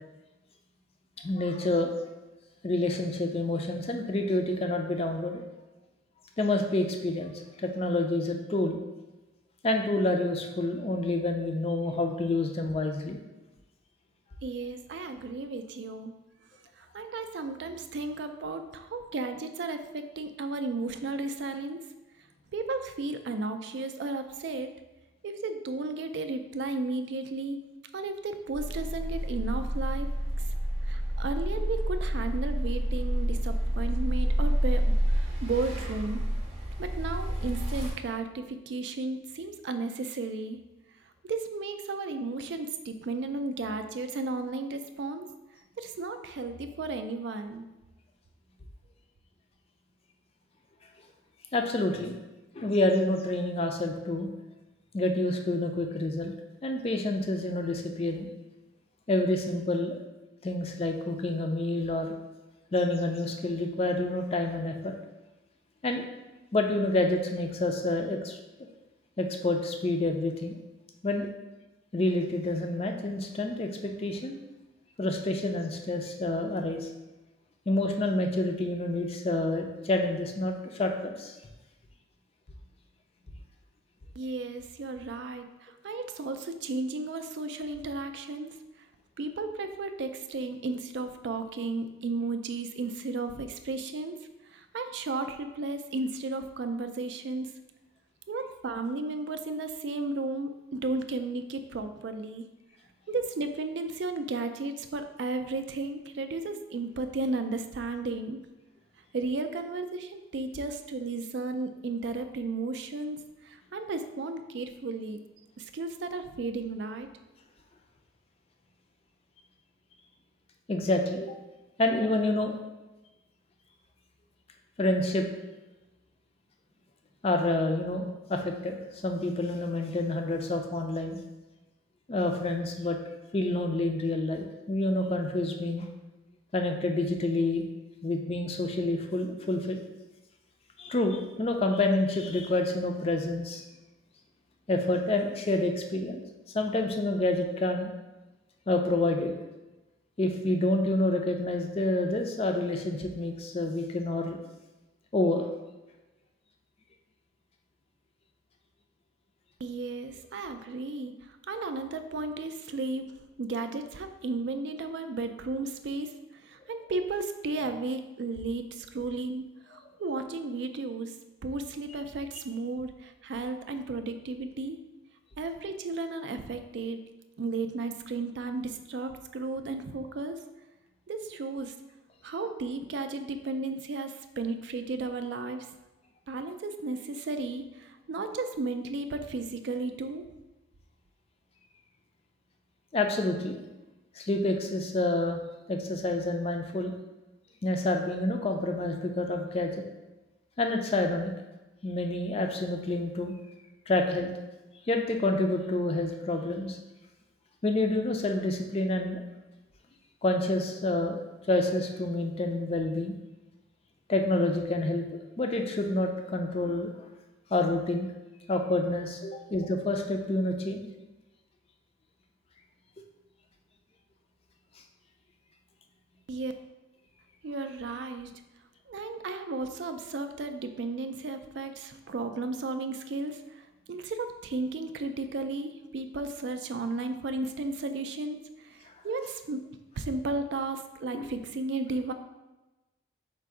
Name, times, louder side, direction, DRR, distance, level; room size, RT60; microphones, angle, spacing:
voice 1, 1.2-1.9 2.6-5.4 6.4-8.8 9.6-13.2 51.5-52.1 52.5-54.3 54.9-56.3 56.6-58.3 59.1-60.0 60.4-62.1 62.7-64.9 65.8-66.1 66.5-68.4 69.2-70.6 71.0-71.3 71.9-74.4 75.0-76.9 77.7-81.4 120.7-121.4 121.8-122.6 124.8-125.3 127.2-131.2 132.1-133.0 133.3-135.9 136.5-137.6 138.0-139.8 140.8-143.6 144.7-146.2 146.5-147.9 148.7-149.3 150.2-154.4 155.1-155.5 192.9-193.7 194.2-195.4 195.7-196.9 197.6-199.7 200.6-201.3 201.8-203.3 203.9-204.3 204.9-206.8 207.6-209.2 210.2-211.2 211.5-213.2 214.1-215.0 215.4-216.9 217.5-218.1 218.5-220.9 241.1-241.3, left 2 dB, 30° left, 5 dB, 0.4 m, -28 dB
voice 2, 14.4-16.1 16.8-21.8 22.5-24.7 25.2-27.6 27.9-30.1 30.9-36.2 36.8-40.6 41.2-45.3 45.8-47.7 84.2-88.6 89.2-94.2 94.5-97.5 98.3-102.5 103.1-108.4 109.1-113.2 113.4-115.2 115.6-117.1 159.6-163.0 163.4-171.1 171.4-174.8 175.4-177.0 177.4-180.4 181.1-181.7 182.2-185.7 186.3-190.3 226.3-226.5 227.4-228.4 228.9-239.6 240.0-242.1, right 3 dB, 60° right, 8 dB, 0.3 m, -34 dB
sound 1, 28.5-37.9, equal, 30° right, 0.7 m, -28 dB
4.5 x 2.5 x 4.7 m, 1.1 s
head